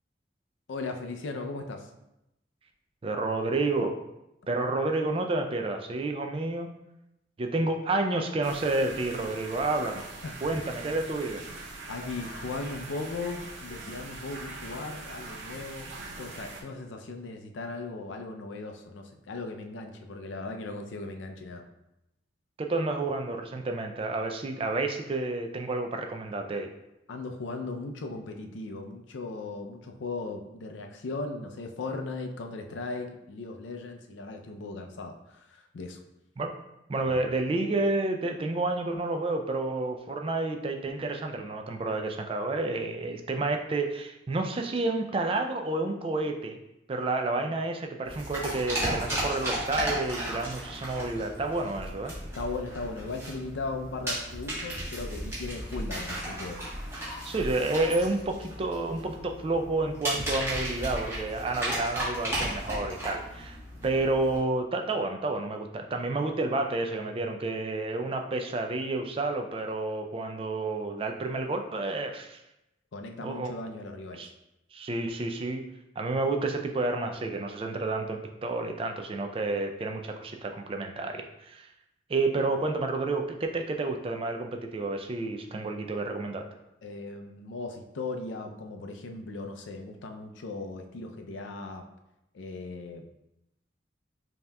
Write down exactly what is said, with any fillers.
Hola Feliciano, ¿cómo estás? De Rodrigo. Pero Rodrigo, no te me pierdas, ¿sí, hijo mío? Yo tengo años que no sé de ti, Rodrigo. Háblame. Cuéntame, ¿qué es de tu vida? Aquí jugando un poco, investigando un poco qué jugar, algo nuevo. Tengo esta- tengo sensación de necesitar algo, algo novedoso, no sé, algo que me enganche, porque la verdad que no consigo que me enganche nada. ¿Qué tú andas jugando recientemente? A ver si, a ver si te tengo algo para recomendarte. Ando jugando mucho competitivo, mucho, mucho juego de reacción, no sé, Fortnite, Counter-Strike, League of Legends, y la verdad que estoy un poco cansado de eso. Bueno, bueno, de, de League te- tengo años que no lo juego, pero Fortnite está interesante la nueva temporada que han sacado, ¿eh? El tema este, no sé si es un taladro o es un cohete, pero la, la vaina esa que parece un cohete que, que se lanza por los aires y que da muchísima movilidad. Está bueno eso, ¿eh? Está bueno, está bueno. Igual se limitado a un par de atributos, creo que tiene full además el juego. Sí, sí, es, es un poquito, un poquito flojo en cuanto a movilidad, porque han habido, han habido algo mejor y tal. Pero está, está bueno, está bueno, me gusta. También me gusta el bate ese que me dieron, que es una pesadilla usarlo, pero cuando da el primer golpe, pff, Conecta oh, mucho oh, daño a los rivales. sí, sí, sí. A mí me gusta ese tipo de armas así, que no se centra tanto en pistola y tanto, sino que tiene muchas cositas complementarias. Eh, pero cuéntame, Rodrigo, ¿qué, qué te, qué te gusta además del competitivo? A ver si, si tengo algo que recomendarte. eh, modos historia, como por ejemplo, no sé, me gusta mucho estilo G T A, eh,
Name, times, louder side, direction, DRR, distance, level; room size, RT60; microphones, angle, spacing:
voice 1, 0.7-1.9 10.2-10.5 11.9-21.7 27.1-36.0 52.2-56.6 72.9-74.3 82.4-82.5 86.8-91.8 92.3-93.0, left 3 dB, 85° left, 4 dB, 0.5 m, -38 dB
voice 2, 3.0-3.9 4.5-6.7 7.4-10.1 10.4-11.4 22.6-26.7 36.4-36.6 36.9-46.6 46.9-52.1 57.2-63.6 63.8-72.4 73.2-73.5 74.1-74.3 74.7-75.6 76.0-81.7 82.1-86.4, right 2 dB, 30° right, 4 dB, 0.3 m, -30 dB
sound 1, 8.4-16.6, right 2 dB, 90° right, 0.6 m, -42 dB
sound 2, 48.1-64.4, right 1 dB, 15° right, 1.1 m, -35 dB
5.3 x 2.8 x 2.2 m, 0.87 s
head